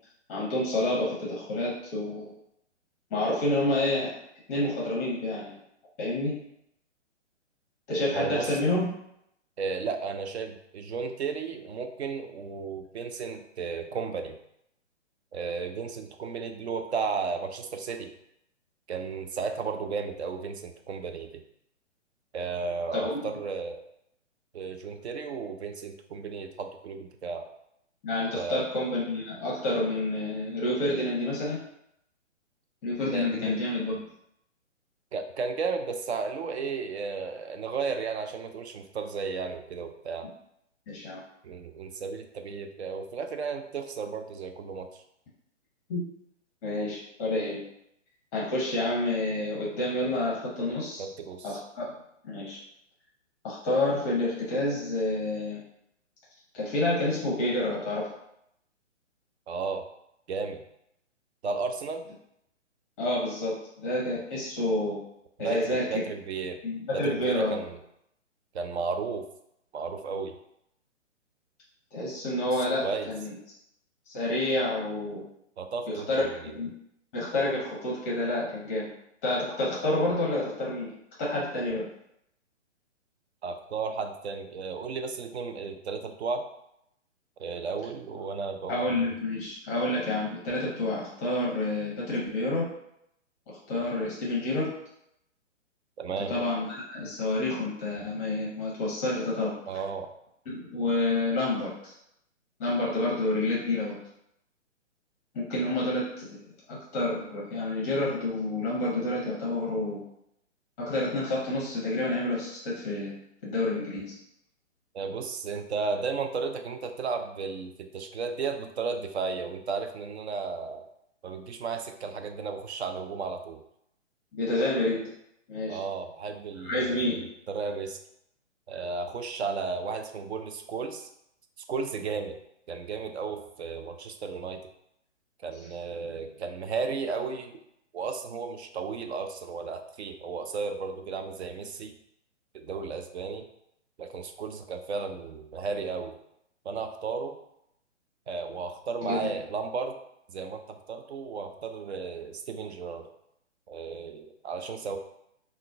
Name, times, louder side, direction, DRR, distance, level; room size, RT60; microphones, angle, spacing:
voice 1, 0.3-2.3 3.1-4.1 4.5-5.6 6.0-6.3 7.9-8.9 22.9-23.4 28.0-31.6 32.8-34.0 40.9-41.2 45.9-46.0 46.6-47.6 48.3-51.0 51.4-51.9 52.2-52.6 53.4-55.6 56.5-58.1 63.0-65.0 65.4-66.0 66.6-67.6 71.9-73.3 74.1-75.2 75.9-76.7 77.1-78.9 79.2-80.9 81.2-81.8 88.7-92.7 93.5-94.7 96.3-99.5 100.5-101.9 102.6-104.0 105.3-106.4 106.7-110.0 110.8-114.1 124.3-125.1 125.5-125.8 126.6-127.3 149.0-149.3, left 1 dB, 15° left, -6 dB, 0.6 m, -29 dB
voice 2, 8.1-8.6 9.6-14.4 15.3-18.1 18.9-21.4 22.3-23.8 24.5-27.5 28.3-28.6 33.1-33.6 35.1-40.3 41.4-45.0 51.0-51.6 59.5-59.8 60.3-60.6 61.4-62.0 65.4-66.6 66.9-67.8 68.5-69.3 69.7-70.4 72.8-73.1 75.6-76.5 83.4-86.5 87.4-88.8 96.0-96.3 99.7-100.1 114.9-120.8 121.2-123.6 125.7-128.0 128.7-131.1 131.7-132.4 132.7-134.6 135.4-137.6 137.9-141.9 142.5-143.5 144.0-146.2 146.6-147.4 148.3-150.0 150.3-153.1 153.7-155.0, right 5 dB, 60° right, 7 dB, 0.5 m, -34 dB
3.6 x 2.1 x 3.4 m, 0.77 s
figure-of-eight pair, 130°, 37 cm